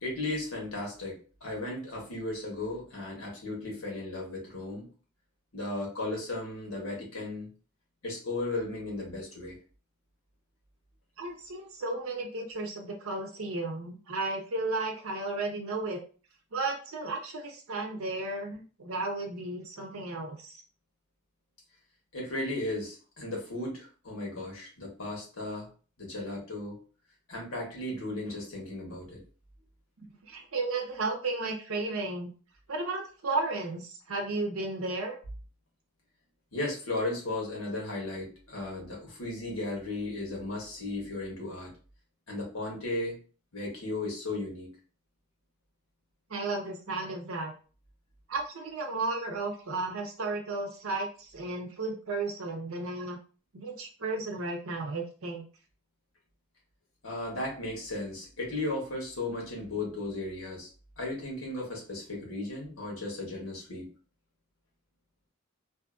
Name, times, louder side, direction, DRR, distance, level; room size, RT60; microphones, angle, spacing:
voice 1, 0.0-4.9 5.5-7.5 8.0-9.6 22.1-25.7 26.0-26.8 27.3-29.2 36.5-41.7 42.3-43.2 43.5-44.7 57.0-60.7 61.0-63.9, left 2 dB, 80° left, -2 dB, 1.3 m, -35 dB
voice 2, 11.2-16.0 16.5-20.6 30.3-32.3 32.7-35.2 46.3-47.5 48.3-53.2 53.5-55.4, right 3 dB, 80° right, 1 dB, 0.7 m, -34 dB
2.7 x 2.5 x 2.5 m, 0.38 s
head